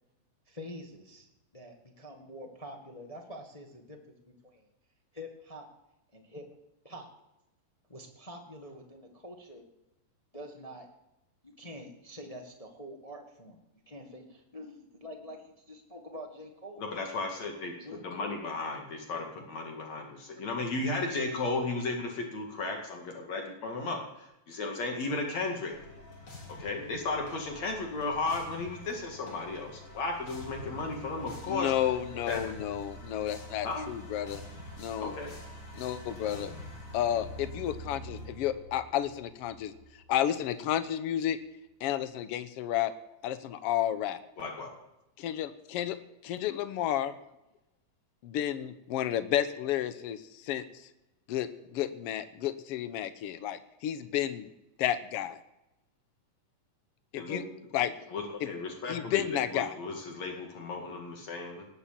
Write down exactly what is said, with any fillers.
phases that become more popular. That's why I say it's the difference between hip hop and hip pop. What's popular within the culture does not, you can't say that's the whole art form. You can't say, like like he just spoke about J. Cole. No, but that's why I said they J. put the Cole. money behind. They started putting money behind it. You know what I mean? You had a J. Cole. He was able to fit through cracks. I'm, I'm glad you brought him up. You see what I'm saying? Even a Kendrick. Okay, they started pushing Kendrick real hard when he was dissing somebody else. Why? Because it was making money for them, of course. No, no, that, no, no, that's not huh? true, brother. No, okay. no, brother. Uh, if you were conscious, if you're, I, I listen to conscious, I listen to conscious music, and I listen to gangster rap. I listen to all rap. Like what? Kendrick, Kendrick, Kendrick Lamar, been one of the best lyricists since Good, Good Mac, Good City Mad Kid. Like he's been that guy. If you like, was, okay, if he's been that guy. Was his label promoting him the same?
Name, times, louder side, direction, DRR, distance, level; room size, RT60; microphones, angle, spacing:
voice 1, 0.5-1.3 1.5-4.0 4.3-4.7 5.1-5.7 6.1-6.5 6.8-7.1 7.9-9.6 10.3-10.9 11.4-13.6 13.9-16.9 17.8-18.5, equal, 25° left, 3 dB, 0.8 m, -46 dB
voice 2, 16.8-17.7 18.0-25.7 26.6-31.7 32.3-32.4 33.6-33.9 35.0-35.4 36.3-36.5 44.4-44.8 57.1-57.4 58.1-61.7, left 3 dB, 55° left, 2 dB, 3.3 m, -34 dB
sound 1, 25.7-40.4, equal, 40° left, 4.7 m, -46 dB
voice 3, 31.5-34.4 34.8-35.2 35.7-36.5 36.9-39.7 40.1-41.4 41.8-42.9 43.2-44.2 45.2-46.0 46.2-47.1 48.2-50.6 51.3-54.5 54.8-55.4 57.1-57.4 57.7-57.9 58.4-58.5 58.9-59.8, left 11 dB, 75° left, 12 dB, 1.3 m, -31 dB
19.0 x 8.9 x 7.5 m, 0.93 s
omnidirectional pair, 3.8 m